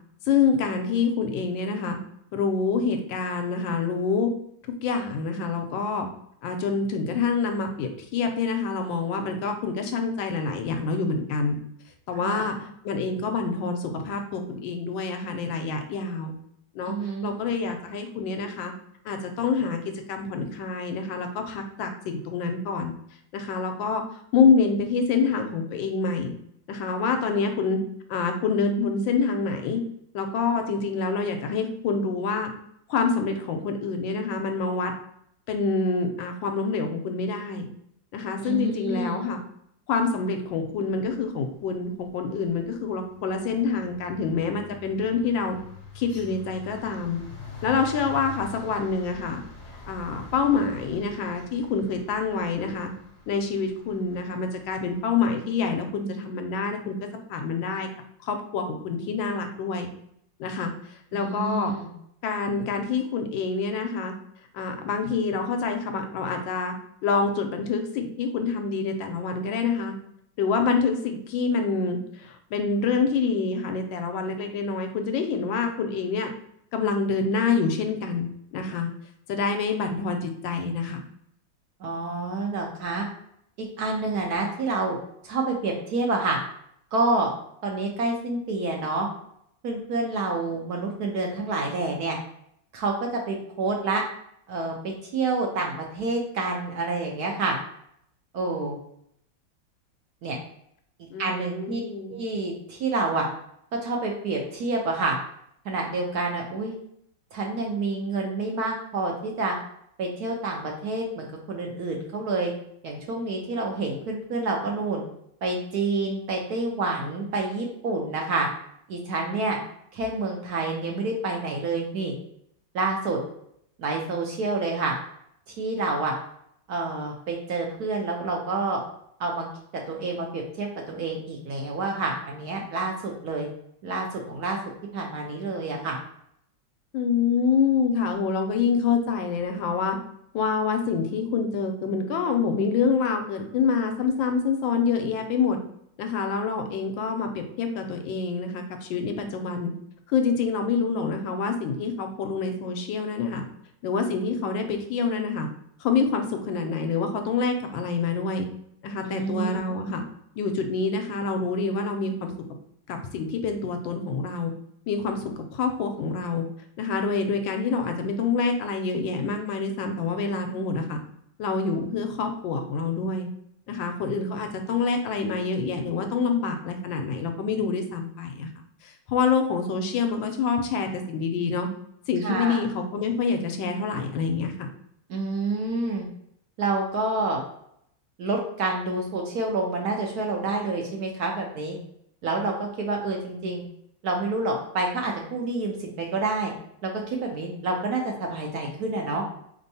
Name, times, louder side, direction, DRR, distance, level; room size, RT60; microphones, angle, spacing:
voice 1, 0.3-2.0 2.3-4.3 4.8-6.1 6.4-11.6 12.1-12.6 12.8-16.3 16.7-17.0 17.2-18.7 19.0-22.9 23.3-24.0 24.3-26.3 26.7-27.8 28.1-29.8 30.1-32.5 32.9-34.9 35.5-37.7 38.1-39.4 39.9-45.6 46.0-47.2 47.6-49.4 49.9-52.9 53.3-57.0 57.3-57.9 58.2-59.9 60.4-60.7 61.1-61.7 62.2-64.1 64.5-66.7 67.0-69.9 70.4-76.3 76.7-78.9 79.3-81.0 101.1-102.2 136.9-140.0 140.3-145.6 146.0-149.7 150.1-153.4 153.8-155.5 155.8-158.5 158.8-160.0 160.4-162.3 162.9-164.5 164.9-166.4 166.8-171.0 171.4-173.3 173.7-178.5 178.8-181.7 182.1-184.7, left 5 dB, 80° left, 5 dB, 1.3 m, -26 dB
voice 2, 16.9-17.3 38.4-39.2 61.1-61.9 81.8-83.1 83.6-85.0 85.2-86.4 86.9-87.3 87.6-89.1 89.6-92.2 92.7-94.0 94.5-97.5 98.3-98.8 100.2-100.4 101.2-101.8 102.1-103.3 103.8-105.2 105.6-106.7 107.3-109.6 110.0-112.5 112.8-115.0 115.4-118.5 118.9-119.6 119.9-122.1 122.7-123.2 123.8-124.9 125.5-126.1 126.7-128.8 129.2-129.5 129.7-133.5 133.8-134.6 134.9-136.0 159.0-159.6 182.2-182.6 185.1-186.1 186.6-187.4 188.2-191.8 192.2-193.6 194.0-196.5 196.8-199.2, right 3 dB, 65° right, 0 dB, 1.0 m, -28 dB
sound 1, 41.4-41.8 42.1-55.2, left 4 dB, 50° left, 0.9 m, -45 dB
4.3 x 3.4 x 2.7 m, 0.72 s
omnidirectional pair, 2.1 m